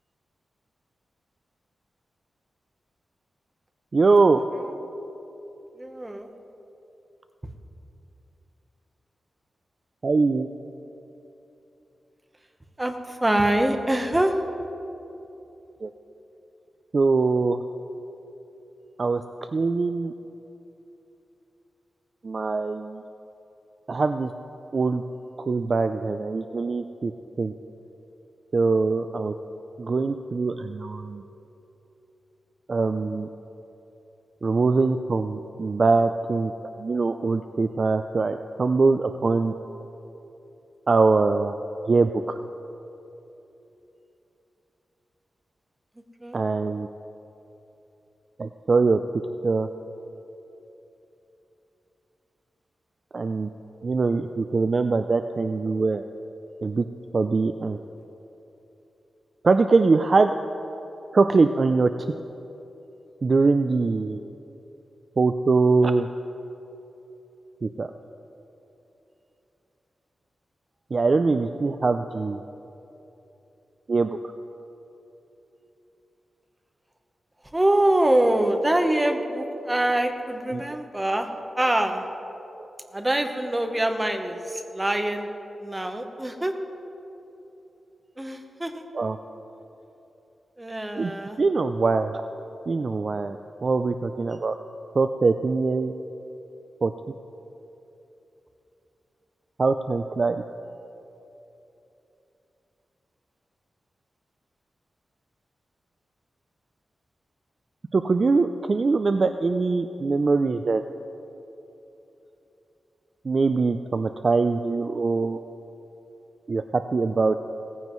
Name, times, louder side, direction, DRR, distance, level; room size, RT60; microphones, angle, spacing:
voice 1, 3.9-4.4 10.0-10.5 15.8-15.9 16.9-17.6 19.0-19.2 19.5-20.1 22.2-23.0 23.9-24.3 24.7-25.0 25.5-27.1 27.4-27.5 28.5-29.3 29.8-31.2 32.7-33.3 34.4-36.5 36.8-39.5 40.9-41.5 41.9-42.4 46.3-46.9 48.4-49.0 49.4-49.7 53.1-53.5 53.8-56.0 56.6-56.8 57.1-57.8 59.4-60.3 61.1-61.9 63.2-64.2 65.2-66.1 67.6-67.9 70.9-72.4 73.9-74.2 80.5-80.6 88.9-89.2 91.0-91.1 91.4-92.1 92.7-94.5 94.9-95.9 96.8-96.9 99.6-100.4 107.9-110.8 113.2-115.4 116.5-117.4, right 4 dB, 40° right, 8 dB, 0.4 m, -22 dB
voice 2, 5.8-6.3 12.8-14.3 46.2-46.4 77.5-81.3 81.6-82.0 82.9-85.3 85.6-86.5 88.2-88.9 90.6-91.4, right 1 dB, 10° right, 4 dB, 1.0 m, -24 dB
18.5 x 15.0 x 3.1 m, 3.0 s
wide cardioid pair, 145°, 0 cm